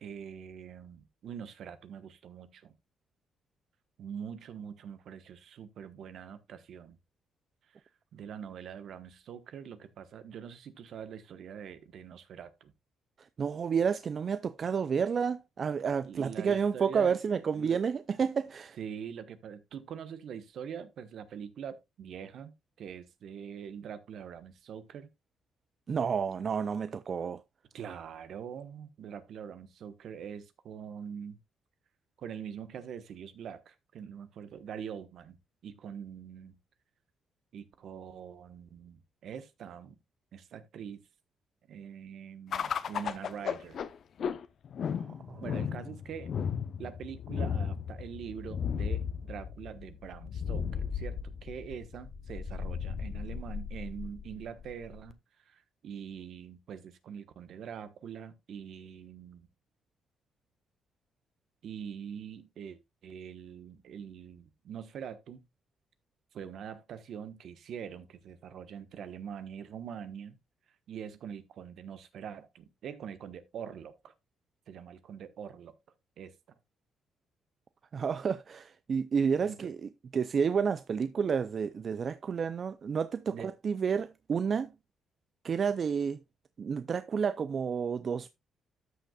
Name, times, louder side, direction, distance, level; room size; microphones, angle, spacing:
voice 1, 0.0-2.8 4.0-7.0 7.7-12.7 16.0-17.9 18.7-22.5 22.8-25.1 27.7-31.4 32.2-35.4 35.6-36.6 37.5-40.0 40.3-41.0 41.7-43.8 45.4-46.3 46.8-59.5 61.6-65.4 66.3-70.4 70.9-74.1 74.7-75.8 76.2-76.3 79.4-79.7 83.3-83.5, right 8 dB, 70° right, 1.1 m, -44 dB
voice 2, 13.4-18.8 25.9-27.4 44.9-45.4 77.9-84.7 85.4-86.2 86.6-88.3, right 6 dB, 50° right, 0.4 m, -30 dB
sound 1, 42.5-55.1, left 7 dB, 60° left, 0.7 m, -35 dB
13.0 x 6.5 x 2.3 m
cardioid pair, 90°, 0 cm